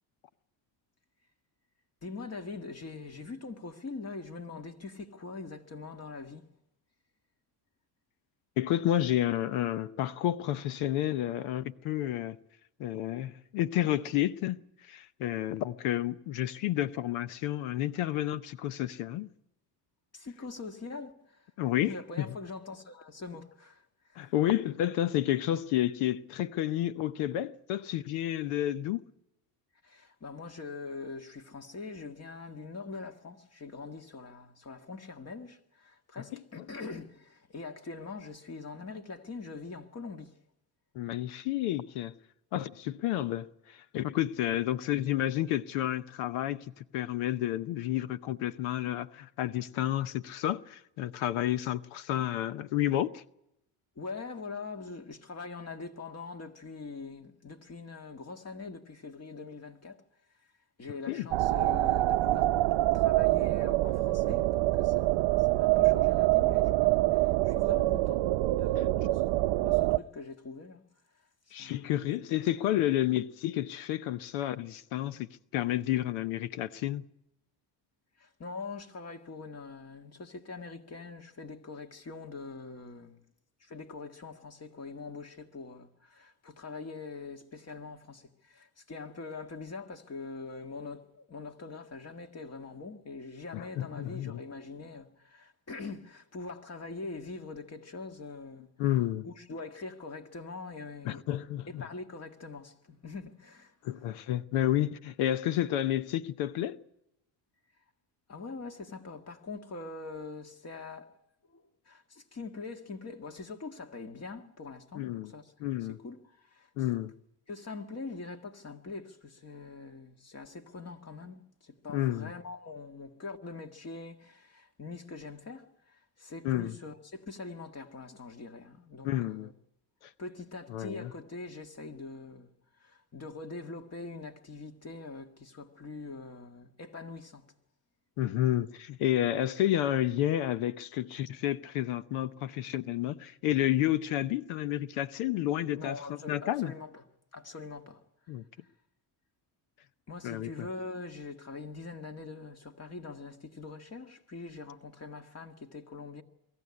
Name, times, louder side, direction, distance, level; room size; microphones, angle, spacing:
voice 1, 2.0-6.5 20.1-21.5 21.8-23.8 24.1-24.3 29.8-40.4 54.0-60.0 60.8-62.5 62.9-69.3 69.6-70.8 71.6-71.9 72.7-72.9 78.2-83.2 83.6-98.7 99.2-101.3 101.7-103.7 108.3-111.2 111.5-115.5 115.8-116.7 117.5-129.5 130.2-132.5 132.8-137.5 145.8-147.0 147.3-148.0 150.1-156.2, left 3 dB, 30° left, 1.9 m, -43 dB
voice 2, 8.6-12.4 12.8-14.6 14.9-19.3 21.6-22.3 24.2-29.0 36.3-36.7 40.9-42.1 42.5-53.2 61.1-61.3 68.8-68.9 71.5-77.0 93.5-94.4 98.8-99.3 101.0-101.8 103.8-106.8 114.9-115.3 115.6-116.0 116.8-117.1 121.9-122.3 126.4-126.8 129.0-129.5 130.7-131.1 138.2-146.0 146.3-146.7 148.3-148.4 150.2-150.5, left 13 dB, 80° left, 0.9 m, -30 dB
sound 1, 61.3-70.0, right 18 dB, 65° right, 0.7 m, -25 dB
23.5 x 14.0 x 9.8 m
cardioid pair, 95°, 49 cm